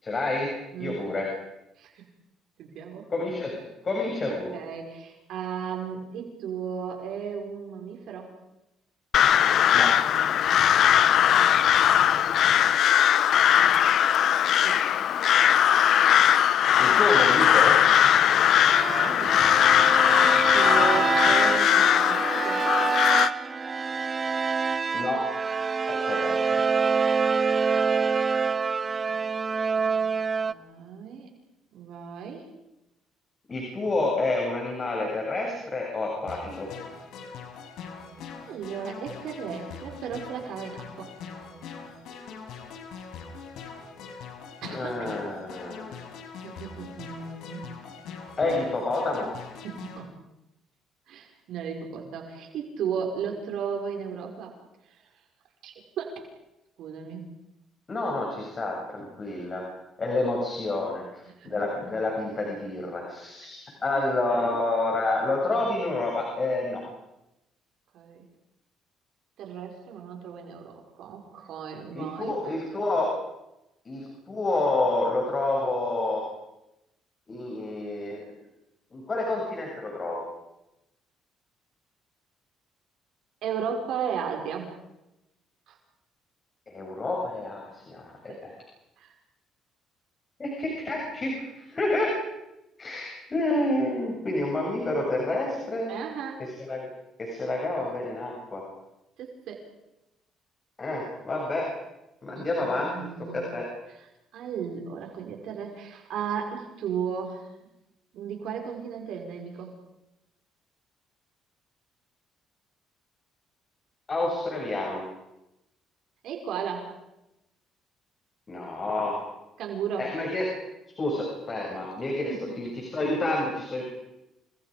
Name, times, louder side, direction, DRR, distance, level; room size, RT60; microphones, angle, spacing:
voice 1, 0.0-0.5 0.8-1.3 3.1-4.5 9.7-9.9 16.8-17.8 24.9-25.2 25.9-26.4 33.5-36.7 44.7-45.9 48.4-49.3 57.9-59.6 60.0-66.8 71.9-73.1 73.8-76.2 77.3-78.2 78.9-80.2 86.7-88.5 90.4-92.1 92.8-95.9 96.6-96.9 97.2-98.6 100.8-101.7 102.2-102.9 103.3-103.7 114.1-115.0 118.5-119.2 120.0-120.5 121.0-123.8, left 2 dB, 30° left, -1 dB, 7.5 m, -29 dB
voice 2, 0.7-1.1 1.8-2.0 2.6-3.1 4.3-8.3 11.0-12.3 12.6-12.8 14.6-14.8 18.9-22.6 28.9-29.3 29.7-30.1 30.4-31.3 31.7-32.5 38.5-41.1 44.6-45.0 46.4-47.7 49.6-50.1 51.1-54.5 54.9-55.0 55.6-56.2 56.8-57.3 61.3-61.5 63.9-64.0 64.3-64.6 67.9-68.2 69.4-72.4 83.4-84.7 85.7-85.8 88.3-88.4 89.0-89.1 95.9-96.4 96.7-96.8 99.2-99.6 102.4-102.7 102.9-103.5 104.3-107.5 108.1-109.7 116.2-116.9 119.6-120.1 121.6-121.7 122.3-122.5, right 7 dB, 75° right, 2 dB, 5.4 m, -35 dB
Crow, 9.1-23.3, left 10 dB, 60° left, 0.8 m, -20 dB
sound 1, 18.7-30.5, right 5 dB, 30° right, 0.9 m, -26 dB
sound 2, 36.3-50.0, left 5 dB, 80° left, 6.2 m, -42 dB
30.0 x 28.0 x 5.2 m, 0.93 s
cardioid pair, 95°, 0 cm